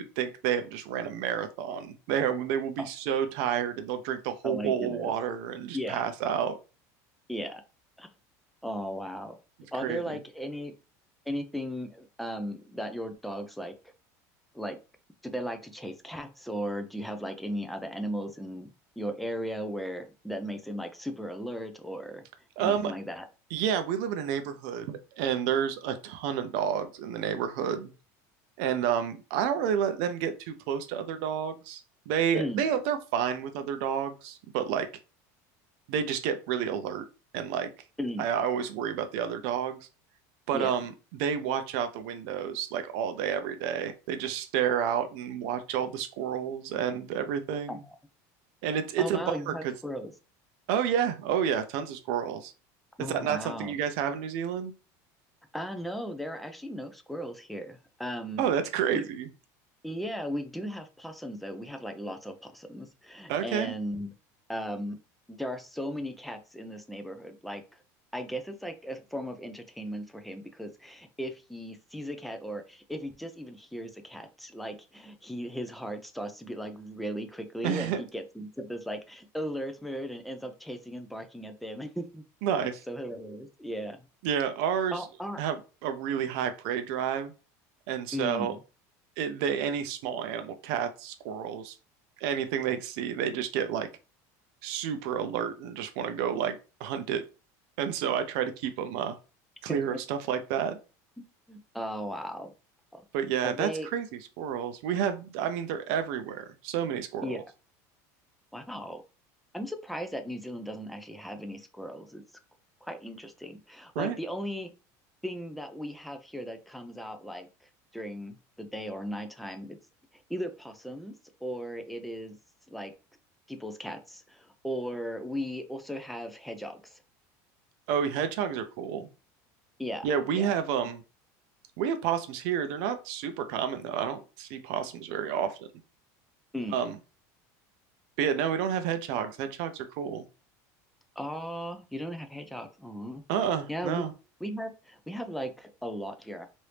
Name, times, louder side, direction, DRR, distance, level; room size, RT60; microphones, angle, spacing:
voice 1, 0.0-6.6 9.8-10.0 22.6-22.9 23.5-27.9 28.6-34.9 35.9-37.1 37.3-37.7 38.2-39.9 40.5-47.8 48.6-49.7 50.7-52.5 53.0-54.7 58.4-59.3 63.3-63.8 77.6-78.0 82.4-82.8 84.2-85.1 85.4-87.3 87.9-88.6 89.2-91.8 92.2-93.9 94.6-97.2 97.8-99.2 99.6-100.8 103.1-107.4 113.9-114.2 127.9-129.1 130.0-131.0 131.8-135.7 136.7-137.0 138.2-140.2 143.3-144.1, right 8 dB, 65° right, 9 dB, 0.6 m, -30 dB
voice 2, 4.4-5.1 5.7-6.0 7.3-7.6 8.0-8.1 8.6-9.4 9.7-10.7 11.3-13.7 14.5-14.8 15.2-18.7 19.0-22.2 22.6-23.2 32.3-32.6 38.0-38.3 40.5-40.7 47.7-47.8 49.0-50.1 53.0-53.7 55.5-58.4 58.9-59.0 59.8-64.1 64.5-65.0 65.3-67.6 68.1-82.2 82.9-84.0 84.9-85.4 88.1-88.6 99.7-100.0 101.5-102.5 102.9-103.0 103.4-103.9 107.2-107.4 108.5-109.0 109.5-112.2 112.8-114.7 115.2-117.5 117.9-119.8 120.3-121.2 121.4-122.4 122.7-122.9 123.5-126.9 129.8-130.1 130.3-130.5 136.5-136.8 141.2-143.2 143.7-144.1 144.4-146.5, equal, ahead, 7 dB, 0.4 m, -36 dB
3.0 x 2.6 x 3.3 m, 0.32 s
cardioid pair, 150°, 9 cm